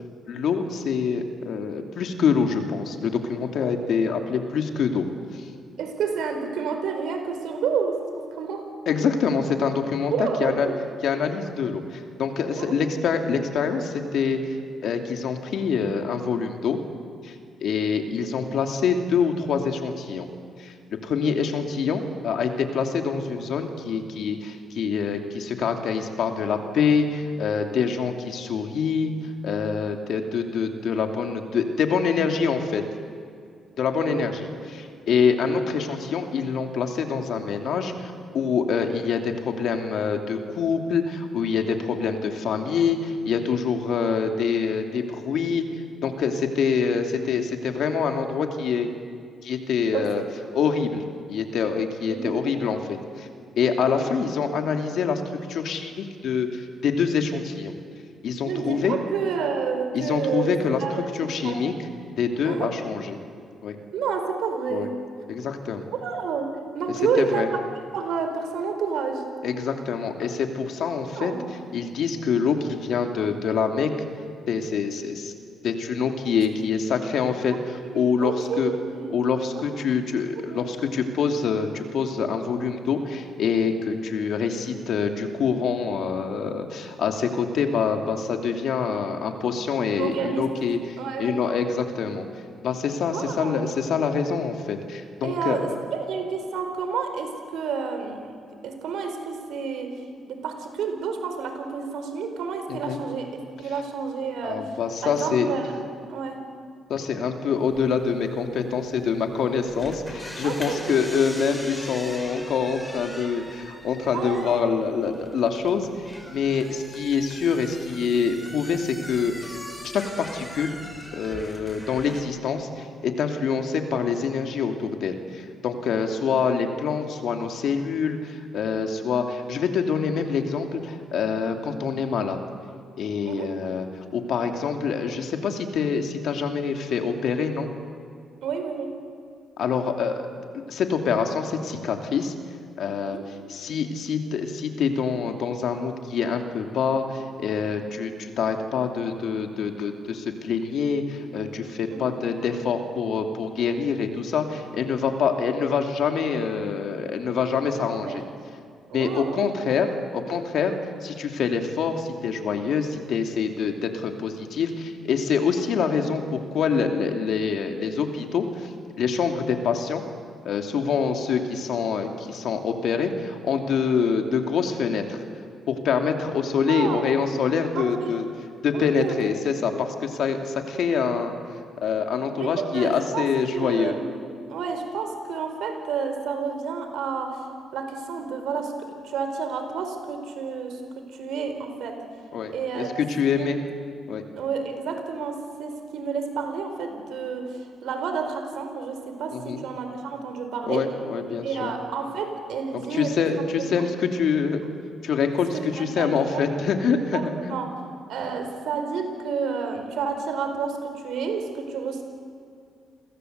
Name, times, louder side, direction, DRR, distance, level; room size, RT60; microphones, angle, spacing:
voice 1, 0.3-5.0 8.9-10.7 11.0-14.6 14.8-16.8 17.2-17.3 17.6-20.3 20.6-29.1 29.4-32.8 33.8-45.6 46.0-48.9 49.4-50.2 50.5-51.0 51.3-53.3 53.6-55.2 55.5-57.7 58.2-59.0 59.9-60.8 61.1-61.7 62.2-63.2 63.6-63.8 64.7-64.9 65.3-65.9 67.2-67.5 69.4-71.3 71.7-73.9 74.5-75.3 75.6-78.7 79.1-90.8 91.2-92.2 92.6-95.8 102.7-103.0 104.4-105.5 106.9-115.9 116.3-119.5 119.8-120.7 121.1-132.4 133.0-137.7 139.6-140.3 140.5-142.3 142.8-143.2 143.5-158.2 158.9-160.7 161.0-168.7 169.0-170.0 170.4-175.2 175.7-178.3 178.6-181.3 181.8-183.9 192.3-193.6 194.1-194.2 199.3-199.6 200.7-201.7 202.7-204.6 205.0-207.6, left 6 dB, 70° left, 5 dB, 2.9 m, -25 dB
voice 2, 5.8-8.7 10.1-10.7 12.6-12.7 21.2-21.4 34.0-34.2 49.9-50.2 52.1-52.3 53.9-54.1 58.4-60.5 60.8-61.6 62.4-62.7 63.9-64.9 66.0-67.4 67.9-69.3 71.2-71.4 77.9-79.1 80.5-80.7 89.9-91.3 93.0-93.6 95.2-98.3 98.6-99.9 100.2-103.3 103.6-104.8 105.0-105.8 106.1-106.4 110.4-111.0 114.1-114.6 133.2-133.5 138.4-139.0 143.0-143.2 151.9-152.0 158.0-158.2 158.9-159.4 176.7-177.0 177.7-178.1 178.7-179.2 182.4-183.3 183.5-184.1 184.5-187.4 187.7-191.9 192.5-192.9 193.4-193.5 194.3-200.8 201.4-203.1 203.6-203.7 205.5-206.4 207.1-207.7 208.1-212.0, right 6 dB, 80° right, 6 dB, 4.6 m, -30 dB
sound 1, 107.6-122.2, left 1 dB, 10° left, 6.0 m, -42 dB
29.5 x 22.5 x 8.2 m, 2.3 s
supercardioid pair, 65°, 0 cm